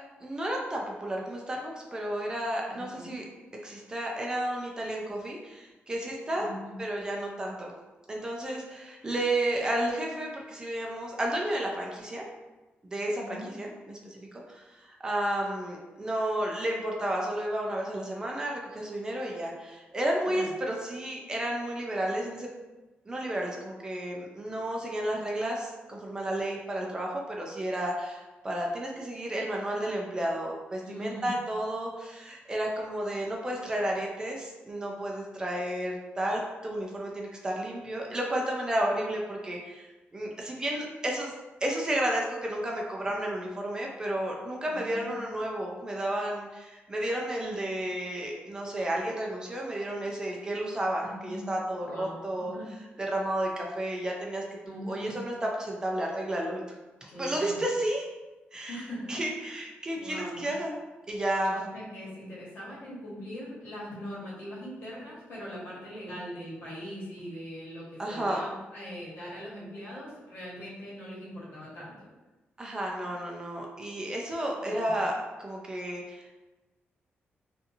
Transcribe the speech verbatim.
No era tan popular como Starbucks, pero era no sé Okey. si exista, era un Italian Coffee, que sí está, Ujú. pero ya no tanto. Entonces, le al jefe, porque sí veíamos al dueño de la franquicia, de esa Ujú. franquicia en específico, am, no le importaba, solo iba una vez a la semana, recogía su dinero y ya. Eran muy es Claro. pero sí eran muy liberales en ese no liberales, como que no seguían las reglas conforme a la ley para el trabajo, pero sí era para tienes que seguir el manual del empleado, vestimenta, Mm. todo, era como de no puedes traer aretes, no puedes traer tal, tu uniforme tiene que estar limpio, lo cual también era horrible porque, mm, si bien esos eso sí agradezco que nunca me cobraron el uniforme, pero nunca me dieron uno Ah. nuevo, me daban me dieron el de, no sé, alguien renunció y me dieron ese, el que él usaba, que ya estaba Mm, todo guau. roto, derramado de café, y ya tenías que tú: "Oye, eso no está presentable, arréglalo", y tú: "¿Me lo diste Claro. así? ¿Qué qué quieres que Guau. haga?". Y ya O sea, que se interesaban en cumplir las normativas internas, pero la parte legal del país y de lo que se Ajá. debía, eh, dar a los empleados, realmente no les importaba tanto. Ajá, no, no, no. Y eso era como que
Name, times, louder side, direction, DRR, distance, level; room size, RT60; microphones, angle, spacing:
voice 1, 0.2-3.2 3.6-6.5 6.8-7.7 8.1-12.2 12.8-22.5 23.1-41.3 41.6-52.5 53.1-56.6 57.0-58.1 58.5-58.8 59.1-60.7 61.1-61.5 68.0-68.4 72.6-76.3, right 1 dB, 20° right, -1 dB, 0.3 m, -32 dB
voice 2, 2.7-3.1 6.4-6.8 13.1-13.5 20.2-20.5 30.8-31.3 44.7-45.1 51.0-51.4 51.8-52.7 54.6-55.2 57.1-57.6 58.7-59.2 59.9-60.5 61.5-72.1 74.6-75.0, equal, 65° left, -7 dB, 1.2 m, -41 dB
2.7 x 2.5 x 2.6 m, 1.1 s
wide cardioid pair, 160°, 4 cm